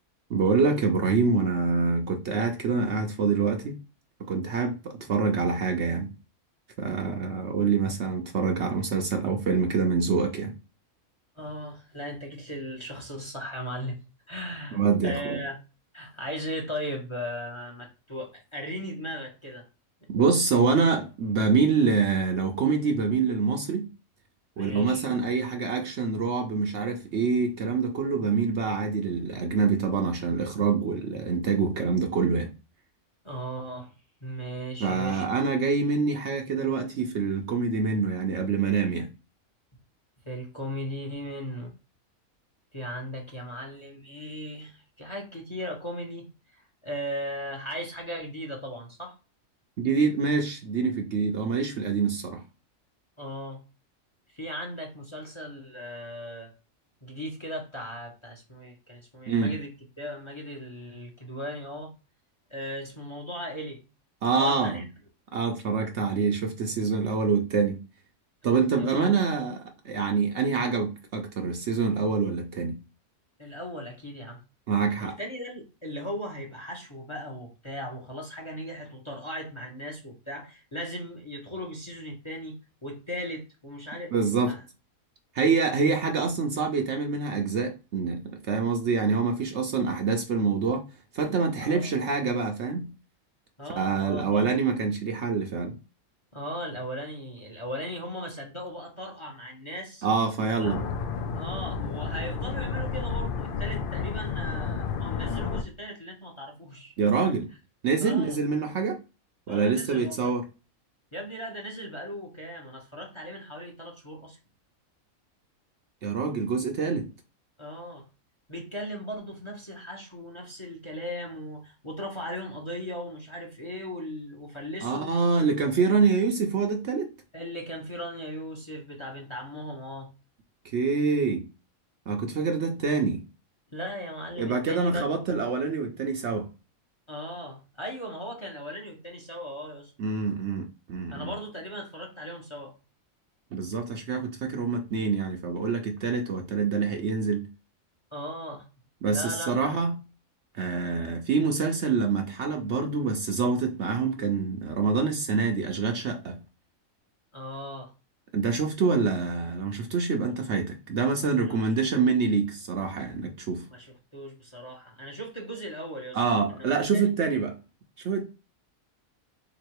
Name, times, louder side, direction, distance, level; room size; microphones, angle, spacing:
voice 1, 0.3-3.7 4.2-6.1 6.8-10.5 14.7-15.4 20.1-23.9 24.6-32.5 34.8-39.1 49.8-52.4 59.3-59.5 64.2-64.8 65.3-67.8 68.4-72.8 74.7-75.2 84.1-84.6 85.3-90.9 91.1-92.9 93.7-95.8 100.0-100.9 107.0-107.5 107.8-109.0 109.5-110.5 116.0-117.1 124.8-127.1 130.6-131.5 132.1-133.2 134.4-136.5 140.0-141.3 143.5-147.5 149.0-150.0 150.5-156.4 158.3-163.7 166.1-167.6 168.0-168.2, right 5 dB, 60° right, 0.8 m, -26 dB
voice 2, 11.4-14.0 14.3-15.6 15.9-19.7 24.6-25.1 33.2-33.9 34.2-35.2 40.2-41.7 42.7-49.2 53.2-53.6 54.3-56.5 57.0-59.7 60.0-61.9 62.5-63.8 64.4-64.8 68.7-69.2 73.4-74.4 75.0-84.1 84.4-84.6 91.6-92.0 93.6-94.6 96.3-100.1 100.6-100.7 101.3-106.9 108.0-108.4 109.5-110.3 111.1-114.4 117.6-118.0 118.5-125.1 127.3-130.1 133.7-135.1 137.1-139.9 141.1-142.8 148.1-148.7 149.1-149.8 157.3-157.9 161.3-161.7 163.7-166.2 166.5-166.7 166.9-167.1, equal, 25° left, 0.9 m, -37 dB
sound 1, 100.6-105.6, left 5 dB, 70° left, 0.5 m, -31 dB
3.7 x 3.0 x 4.6 m
omnidirectional pair, 1.5 m